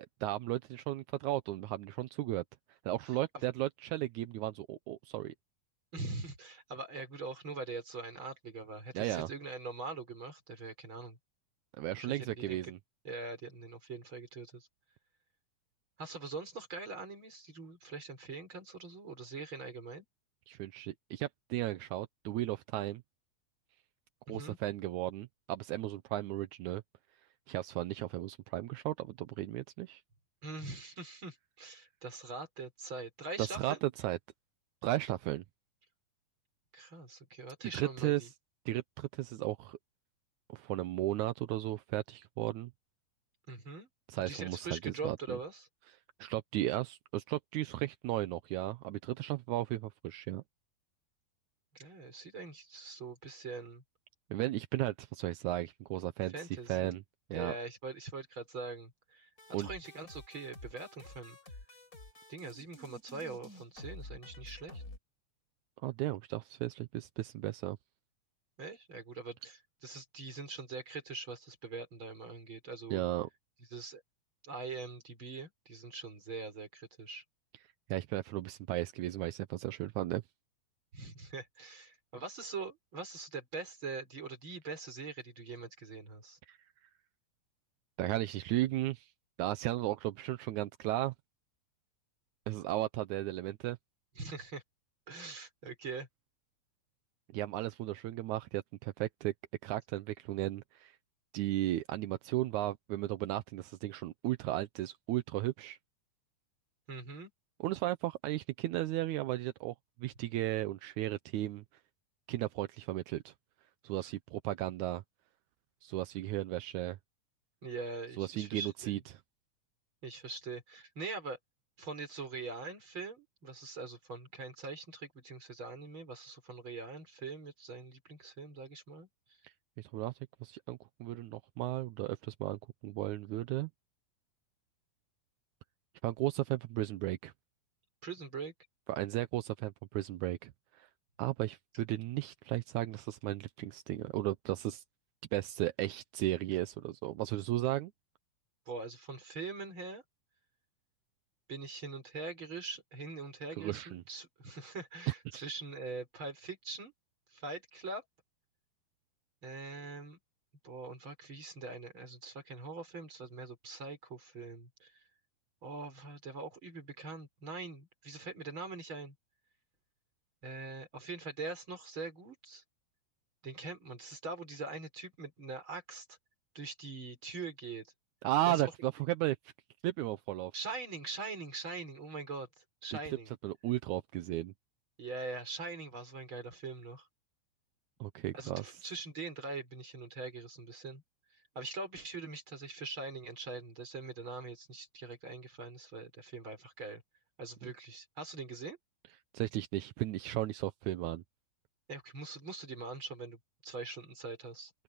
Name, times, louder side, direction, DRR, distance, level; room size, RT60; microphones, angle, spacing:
voice 1, 0.0-2.4 2.9-5.3 8.9-9.3 11.8-12.8 20.5-23.0 24.3-26.8 27.5-30.0 33.4-34.2 34.8-35.4 37.7-38.3 38.7-39.8 40.5-42.7 44.1-45.4 46.2-50.4 54.3-57.0 57.3-57.6 59.5-59.7 65.8-67.8 72.9-73.3 77.9-80.2 86.5-86.6 88.0-89.1 89.4-91.1 92.5-93.8 97.3-99.3 99.6-101.0 101.3-105.8 107.6-109.7 110.0-111.6 112.3-113.3 113.8-115.0 115.8-117.0 118.2-119.0 129.4-130.1 130.4-133.7 136.0-137.3 138.9-140.9 141.2-144.8 145.3-147.9 153.6-154.0 155.1-155.5 178.2-179.4 179.8-180.5 183.4-184.5 188.0-188.6 197.6-197.7 199.3-201.2, right 15 dB, 75° right, 1.9 m, -35 dB
voice 2, 5.9-11.2 12.0-12.7 13.0-14.7 16.0-20.0 24.3-24.6 30.4-33.8 36.7-38.3 43.5-43.9 44.2-45.7 51.7-53.8 56.3-57.0 57.3-61.4 62.3-64.8 68.6-69.6 69.8-73.0 73.7-74.0 74.4-77.2 80.9-86.4 94.2-94.6 95.1-96.1 106.9-107.3 114.0-114.1 117.6-118.9 120.0-121.4 121.8-129.1 138.0-138.5 148.7-150.0 151.5-156.9 157.3-158.0 159.4-160.2 160.6-164.9 165.6-169.2 170.4-172.6 173.4-176.2 176.6-177.9 178.5-178.6 180.5-183.3 185.0-187.1 188.3-191.0 191.5-197.0 197.4-198.8 201.9-204.7, right 3 dB, 35° right, 5.6 m, -43 dB
sound 1, 59.4-65.0, left 2 dB, 25° left, 4.7 m, -50 dB
open air
omnidirectional pair, 4.0 m